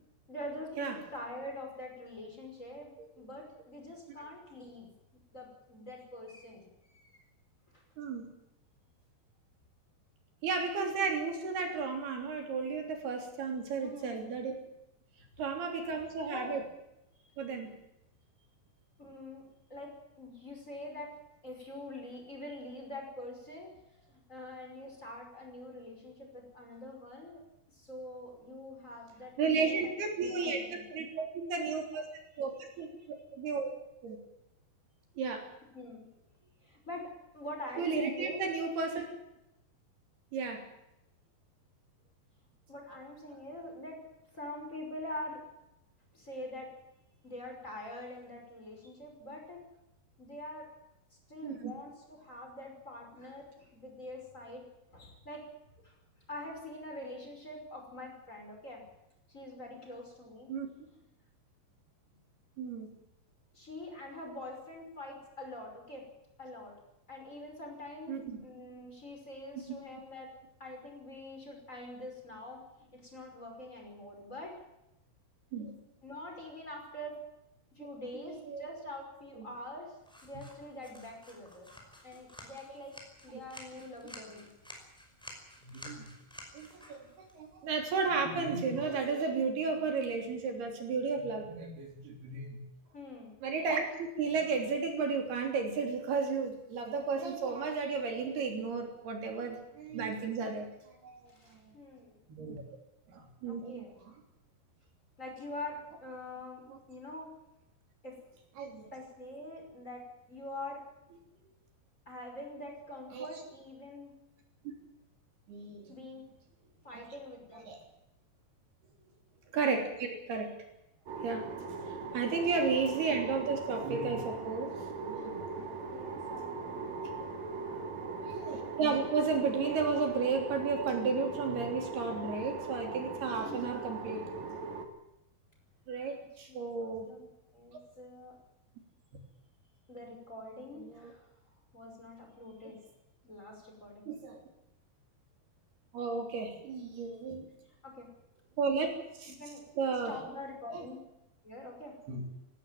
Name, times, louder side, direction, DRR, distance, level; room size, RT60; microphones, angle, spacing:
voice 1, 0.3-4.9 5.3-7.2 7.7-7.8 13.8-14.3 16.3-16.6 17.2-17.5 19.0-23.7 24.0-27.4 27.7-29.9 30.2-30.9 32.8-32.9 35.7-36.1 36.6-38.4 42.7-44.0 44.3-45.4 46.1-46.7 47.2-49.6 50.2-50.7 51.3-55.5 55.8-55.9 56.3-58.8 59.3-60.5 63.5-66.1 66.4-66.8 67.1-72.7 72.9-74.6 76.0-77.2 77.8-81.7 82.0-83.0 83.2-84.5 92.9-93.3 101.3-102.2 103.5-103.9 105.2-107.3 108.0-108.2 108.9-110.8 112.1-114.1 115.9-116.3 116.8-117.7 125.8-126.9 127.3-127.8 133.3-134.2 136.1-138.4 139.9-141.3 141.7-142.9 143.2-144.1 147.8-148.1 149.3-149.6 150.0-151.0 151.4-152.0, left 1 dB, 20° left, 1 dB, 5.6 m, -45 dB
voice 2, 8.0-8.3 10.4-14.5 15.4-16.6 17.4-17.7 29.4-32.0 32.4-33.7 34.0-34.2 35.2-35.5 37.8-39.0 40.3-40.6 51.4-51.7 60.5-60.7 62.6-62.9 68.1-68.4 75.5-75.7 78.2-78.7 79.4-79.5 85.6-86.1 86.5-92.6 93.4-100.7 101.0-101.2 101.5-101.8 102.3-102.6 103.1-103.9 106.7-106.8 108.6-108.9 113.1-113.3 115.5-116.0 116.9-117.0 117.5-117.8 119.5-120.6 121.2-121.5 122.1-124.7 125.0-125.7 128.2-134.2 135.9-137.1 140.8-141.1 144.1-144.4 145.9-147.5 148.6-148.9 149.2-149.4 149.8-150.2 150.7-150.9 152.1-152.3, right 4 dB, 70° right, 3 dB, 5.3 m, -33 dB
sound 1, 80.0-89.1, equal, ahead, 4.9 m, -53 dB
sound 2, 121.1-134.8, right 4 dB, 50° right, 3.3 m, -40 dB
19.0 x 17.5 x 9.2 m, 0.87 s
omnidirectional pair, 4.7 m